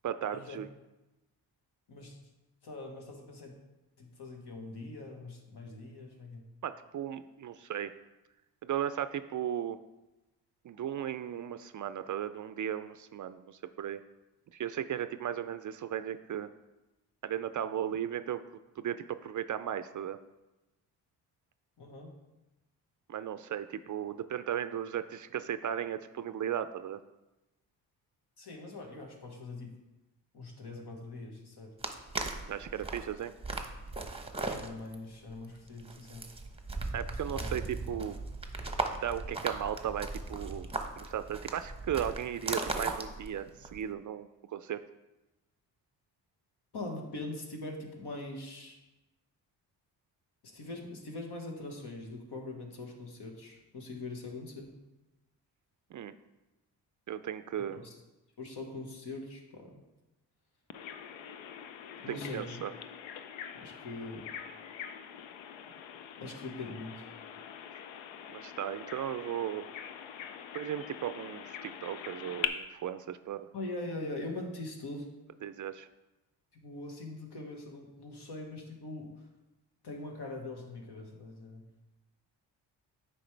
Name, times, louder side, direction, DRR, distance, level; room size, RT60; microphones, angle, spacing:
voice 1, 0.0-0.7 6.6-7.9 8.6-9.8 10.6-14.0 14.5-16.5 17.2-18.4 18.8-20.2 23.1-27.0 32.5-33.3 36.9-38.2 38.9-40.7 41.0-44.8 55.9-56.1 57.1-57.8 62.1-62.7 68.3-69.7 70.5-73.5 75.4-75.9, right 10 dB, 45° right, 12 dB, 0.4 m, -36 dB
voice 2, 1.9-2.2 2.6-3.6 4.0-6.4 21.8-22.1 28.4-29.7 30.3-31.7 34.4-36.3 36.9-37.6 46.7-48.8 50.4-54.7 57.7-58.0 58.4-59.7 62.0-62.6 63.5-64.3 66.2-67.0 73.5-75.1 76.5-79.3 79.8-81.6, left 2 dB, 60° left, 2 dB, 1.6 m, -42 dB
sound 1, 31.8-43.9, right 2 dB, 15° right, 0.9 m, -38 dB
Bird vocalization bird call bird song, 60.7-72.5, left 9 dB, 80° left, 0.6 m, -43 dB
8.4 x 5.3 x 3.3 m, 1.0 s
supercardioid pair, 55°, 45 cm